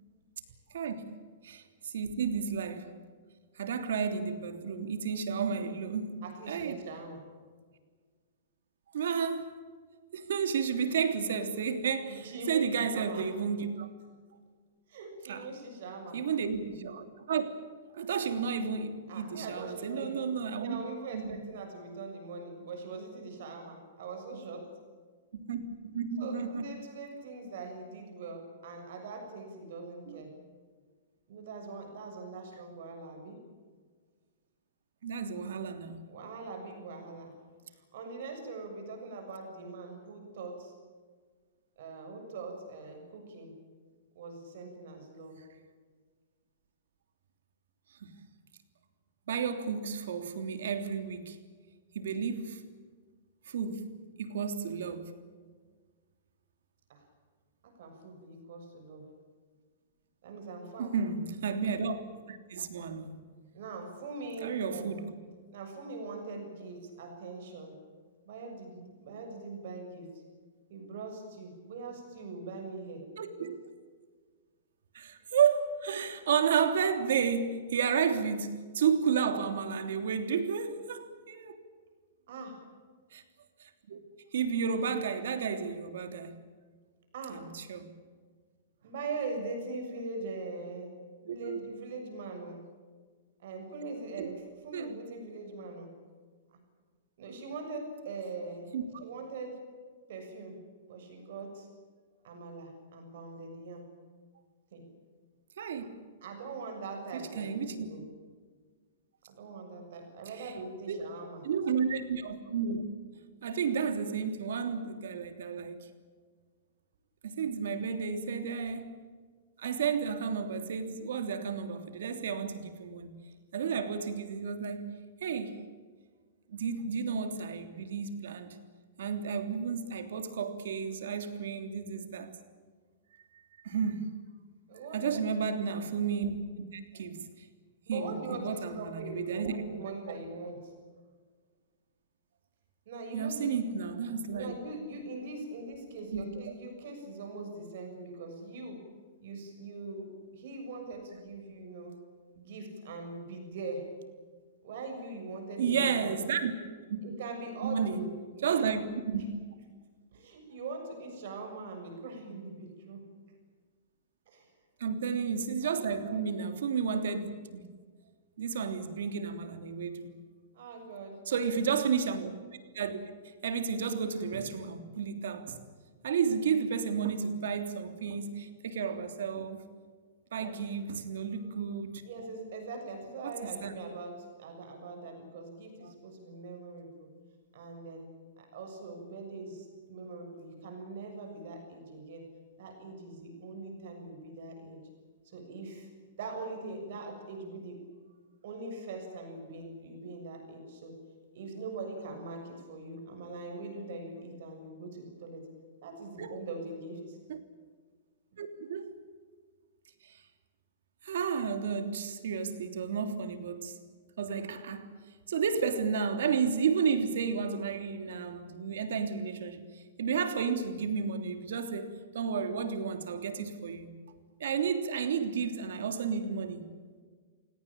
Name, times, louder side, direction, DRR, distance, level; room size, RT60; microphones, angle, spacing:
voice 1, 0.7-1.2 1.4-2.9 3.6-6.2 6.5-6.8 8.9-9.5 10.1-13.9 15.3-15.4 16.1-17.5 17.9-20.8 21.1-21.4 25.3-25.7 25.9-26.7 30.1-30.2 35.0-36.0 48.0-48.1 49.3-51.4 51.9-52.6 53.5-55.1 60.8-62.0 62.3-63.2 64.4-65.0 73.2-73.6 74.9-81.6 83.1-83.2 83.6-84.0 84.3-86.4 87.3-87.9 91.3-91.6 94.2-94.4 94.7-94.9 98.7-99.1 105.6-106.0 107.1-107.9 110.4-110.5 110.9-111.0 111.4-112.8 113.4-115.9 117.2-119.0 119.6-123.2 123.5-124.9 125.2-125.6 126.5-128.5 129.0-132.3 133.6-134.1 134.9-137.4 137.9-139.5 143.1-144.5 146.1-146.2 155.6-156.7 157.6-158.0 158.4-159.3 164.8-167.6 168.4-170.1 171.3-172.3 172.7-173.0 173.4-175.6 176.0-179.6 180.3-181.9 183.2-183.7 185.8-185.9 206.2-206.3 207.3-207.4 208.4-208.9 210.0-210.2 211.0-213.8 214.2-214.9 215.3-223.9 224.4-226.7, right 6 dB, 75° right, 8 dB, 3.2 m, -32 dB
voice 2, 6.2-7.2 12.1-12.6 12.9-13.3 14.9-16.2 17.9-18.0 19.1-20.2 20.6-24.7 26.2-30.3 31.3-33.4 36.1-37.3 37.7-40.7 41.8-43.6 44.2-45.4 56.9-57.0 57.6-59.1 60.2-60.9 63.5-64.9 65.5-67.8 68.2-70.2 70.7-73.1 82.3-82.6 87.1-87.4 88.8-90.9 91.2-92.7 93.4-95.9 97.2-98.8 99.0-99.6 100.1-101.7 102.2-103.9 104.7-104.8 106.2-108.0 109.3-111.4 134.7-135.3 137.9-140.7 142.9-143.6 144.3-148.8 149.2-152.0 152.3-153.8 154.6-156.1 157.0-158.1 158.4-158.8 160.1-163.0 164.3-164.5 165.6-166.3 170.5-171.6 180.4-180.5 182.0-187.1 187.5-188.1 188.4-192.3 192.6-194.8 195.2-195.9 196.2-197.8 198.4-201.0 201.3-205.5 205.8-207.2 208.3-208.4, right 3 dB, 50° right, 3 dB, 6.9 m, -42 dB
29.5 x 18.0 x 8.8 m, 1.5 s
supercardioid pair, 175°, 0 cm